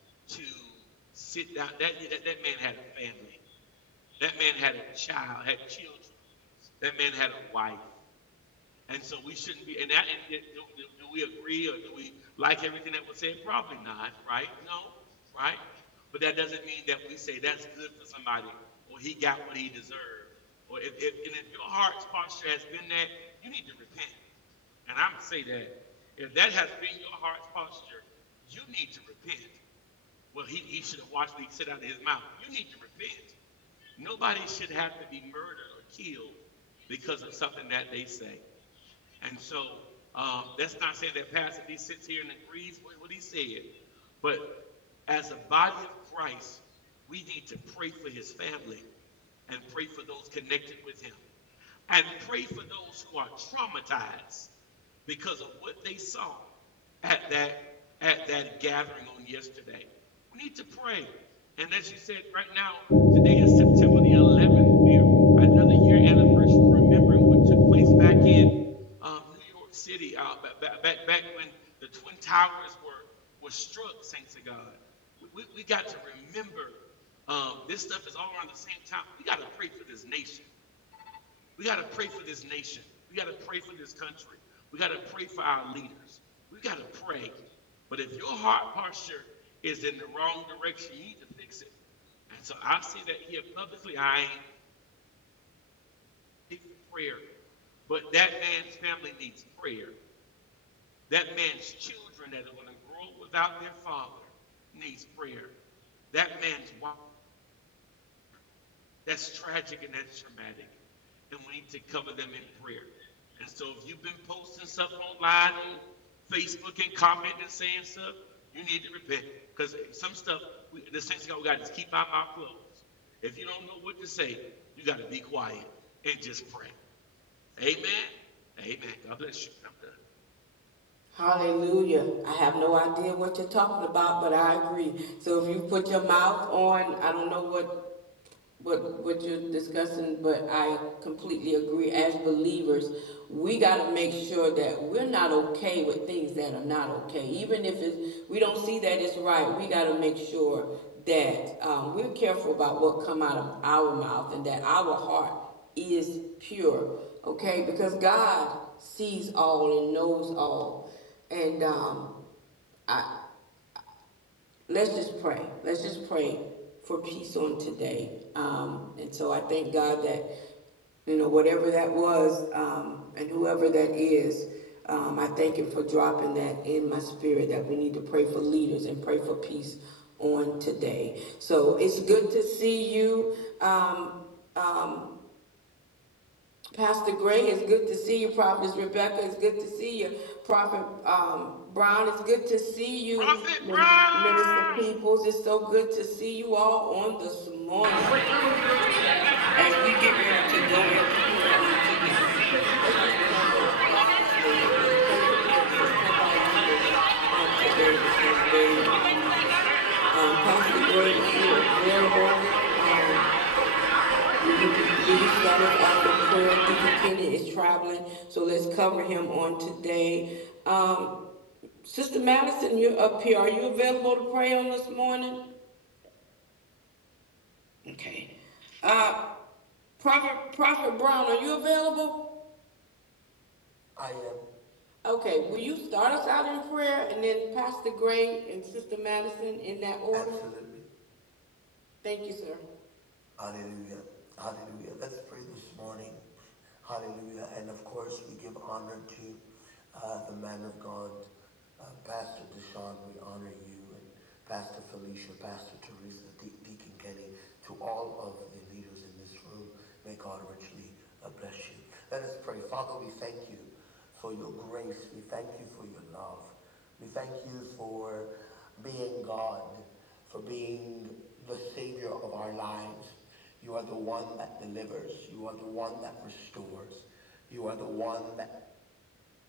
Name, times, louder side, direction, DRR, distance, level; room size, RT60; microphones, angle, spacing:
voice 1, 0.3-0.8 1.2-3.4 4.1-6.0 6.8-7.8 8.9-12.1 12.4-14.9 15.3-15.6 16.1-18.5 18.9-20.3 20.7-23.1 23.4-24.1 24.9-25.7 26.2-28.0 28.5-29.5 30.3-33.2 33.8-36.3 36.9-38.4 38.9-39.0 39.2-39.8 40.1-43.6 44.2-44.4 45.1-46.6 47.1-48.8 49.5-51.2 51.6-54.5 55.1-56.5 57.0-57.6 58.0-59.8 60.3-61.1 61.6-62.8 63.1-65.0 65.4-68.5 69.0-71.5 71.9-73.0 73.4-74.8 75.2-76.8 77.3-80.4 81.6-82.8 83.1-84.4 84.7-86.2 86.5-87.3 87.9-89.2 89.6-91.6 92.3-94.4 96.5-96.6 96.9-97.2 97.9-99.3 99.6-99.9 101.1-104.3 104.7-105.5 106.1-107.0 109.1-110.7 111.3-113.1 113.4-115.9 116.3-118.1 118.5-119.2 119.6-120.4 120.7-122.6 123.2-124.4 124.8-125.7 126.0-126.7 127.6-128.1 128.6-130.0 193.1-194.9, left 6 dB, 90° left, 6 dB, 2.1 m, -33 dB
sound 1, 62.9-68.5, left 3 dB, 60° left, 1.2 m, -16 dB
voice 2, 131.1-137.7 138.6-150.7 150.9-155.3 155.8-156.1 156.4-156.9 157.2-158.5 158.8-160.7 161.3-162.1 162.9-163.1 164.7-166.4 166.9-170.5 171.1-174.4 174.9-184.1 184.5-185.1 186.7-193.3 193.6-193.8 194.1-198.2 199.6-202.3 202.8-213.3 214.4-221.1 221.9-225.4 227.8-228.3 228.7-229.1 230.0-232.2 235.0-240.4 242.0-242.6, right 2 dB, 40° right, 1 dB, 4.8 m, -27 dB
Crowd, 197.8-217.1, right 5 dB, 70° right, 3.3 m, -24 dB
voice 3, 234.0-234.4 240.1-240.8 243.4-244.1 244.4-251.5 251.8-278.4, equal, 10° right, 2 dB, 6.3 m, -43 dB
25.0 x 22.5 x 7.9 m, 0.92 s
head